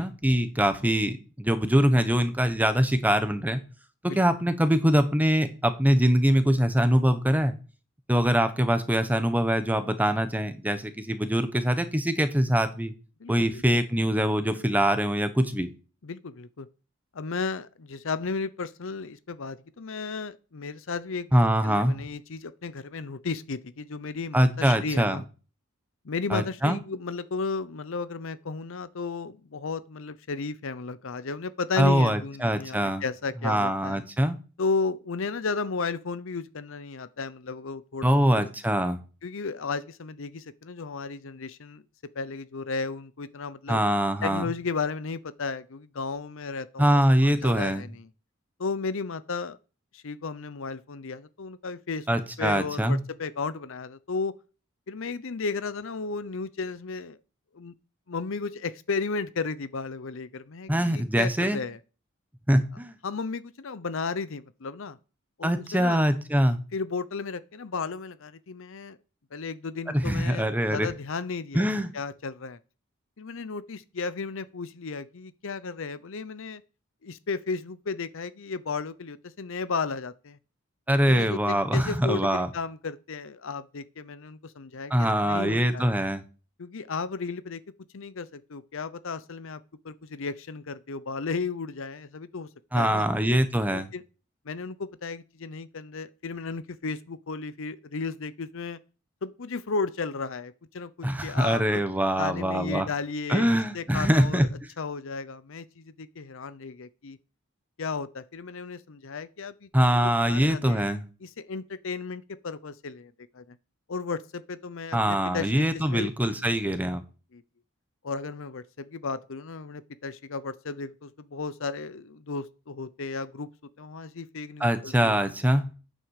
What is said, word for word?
कि काफ़ी जो बुजुर्ग हैं, जो इनका ज़्यादा शिकार बन रहे हैं। तो क्या आपने कभी खुद अपने अपने ज़िंदगी में कुछ ऐसा अनुभव करा है? तो अगर आपके पास कोई ऐसा अनुभव है जो आप बताना चाहें, जैसे किसी बुजुर्ग के साथ या किसी के फ साथ भी कोई बिल्कुल, फेक न्यूज़ है वो जो फैला रहे हों या कुछ भी? बिल्कुल, बिल्कुल। अब मैं जैसे आपने मेरी पर्सनल इस पे बात की तो मैं मेरे साथ भी एक बार हाँ, क्या है मैंने हाँ। ये चीज़ अपने घर में नोटिस की थी कि जो मेरी अच्छा, माताश्री है अच्छा। ना, मेरी अच्छा? माताश्री को मतलब को मतलब अगर मैं कहूँ ना तो बहुत मतलब शरीफ है मतलब कहा जाए। उन्हें पता नहीं है ओह! दुन अच्छा, दुनिया अच्छा। में कैसा क्या होता हाँ, है। अच्छा। तो उन्हें ना ज़्यादा मोबाइल फ़ोन भी यूज़ करना नहीं आता है मतलब अगर वो थोड़ा ओह! बहुत अच्छा। क्योंकि आज के समय देख ही सकते हैं ना जो हमारी जनरेशन से पहले के जो रहे उनको इतना मतलब हाँ, टेक्नोलॉजी हाँ। के बारे में नहीं पता है क्योंकि गाँव में रहता हूँ मैं, हाँ, वहाँ ये तो ज़्यादा है। है नहीं। तो मेरी माताश्री को हमने मोबाइल फ़ोन दिया था तो उनका भी फ़ेसबुक पे अच्छा, और अच्छा। व्हाट्सएप पे अकाउंट बनाया था। तो फिर मैं एक दिन देख रहा था ना वो न्यूज़ चैनल्स में उम, मम्मी कुछ एक्सपेरिमेंट कर रही थी बालों को लेकर। मैं कि ये हैं? क्या चल जैसे? रहा है? अ, हाँ, मम्मी कुछ ना बना रही थी मतलब ना और उसे अच्छा, ना अच्छा। फिर बॉटल में रख के ना बालों में लगा रही थी। मैं पहले एक दो दिन अरे, तो मैं अरे, अरे! ज़्यादा ध्यान नहीं दिया कि क्या चल रहा है। फिर मैंने नोटिस किया, फिर मैंने पूछ लिया कि ये क्या कर रहे हैं? बोले मैंने इस पे फ़ेसबुक पे देखा है कि ये बालों के लिए होता है, इससे नए बाल आ जाते हैं। अरे मैंने सोचा वाह, कि कैसे वाह, फ़ॉल्ट-इन वाह! काम करते हैं आप देख के मैंने उनको समझाया कि ऐसा नहीं हाँ, ये होता तो है। है। क्योंकि आप रील पे देख के कुछ नहीं कर सकते हो। क्या पता असल में आपके ऊपर कुछ रिएक्शन कर दे, वो बाल ही उड़ जाएँ, ऐसा भी तो हो सकता है ना। हाँ, ये तो है। तो फिर मैंने उनको बताया कि चीज़ें नहीं करने फिर मैंने उनकी फ़ेसबुक खोली, फिर रील्स देखी, उसमें सब कुछ ही फ्रॉड चल रहा है। कुछ ना कुछ कि आप अरे वाह, खाने में वाह, ये वाह! डालिए, इससे खाना और अच्छा हो जाएगा। मैं ये चीज़ें देख के हैरान रह गया कि क्या होता है? फिर मैंने उन्हें समझाया कि आप ये चीज़ों पे हाँ, ध्यान ये ना तो दें, है। इसे एंटरटेनमेंट के पर्पज़ से लें देखा जाए। और व्हाट्सएप पे तो मैं अपने हाँ, पिताश्री ये के तो जैसे बिल्कुल सही कह रहे हैं आप। जी, जी। और अगर मैं व्हाट्सएप की बात करूँ ना, मैं अपने पिताश्री का व्हाट्सएप देखता हूँ, उसपे बहुत सारे दोस्त होते हैं या ग्रुप्स होते हैं, वहाँ ऐसी फेक न्यूज़ अच्छा, चलती रहती है। अच्छा।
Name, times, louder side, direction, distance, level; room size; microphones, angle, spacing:
voice 1, 0.0-3.6 4.1-7.5 8.1-12.9 13.3-15.7 21.3-22.0 24.3-25.2 26.3-26.8 31.8-33.0 33.4-34.4 38.0-39.0 43.7-44.5 46.8-47.8 52.1-53.0 60.7-61.6 62.5-62.9 65.4-66.6 69.9-70.9 71.5-71.9 80.9-82.5 84.9-86.2 92.7-93.9 101.0-102.9 103.3-104.5 109.7-111.0 114.9-117.0 124.6-125.6, equal, 10° right, 1.2 m, -23 dB
voice 2, 13.2-13.6 16.0-16.7 17.1-25.2 26.0-34.0 34.6-38.5 39.2-41.8 42.1-43.8 44.2-48.1 48.6-49.6 49.9-54.3 54.9-57.2 57.5-57.7 58.1-61.8 63.0-65.0 65.4-66.0 66.7-69.0 69.3-71.7 71.9-72.6 73.2-76.6 77.0-80.4 81.0-85.9 86.6-87.6 87.9-92.5 92.7-93.1 93.7-94.0 94.5-98.8 99.2-101.8 102.2-104.5 104.8-107.2 107.8-109.7 110.2-110.9 111.2-113.6 113.9-116.1 117.3-117.4 118.0-123.5 123.8-125.2, left 4 dB, 65° left, 0.7 m, -34 dB
9.2 x 8.1 x 6.6 m
head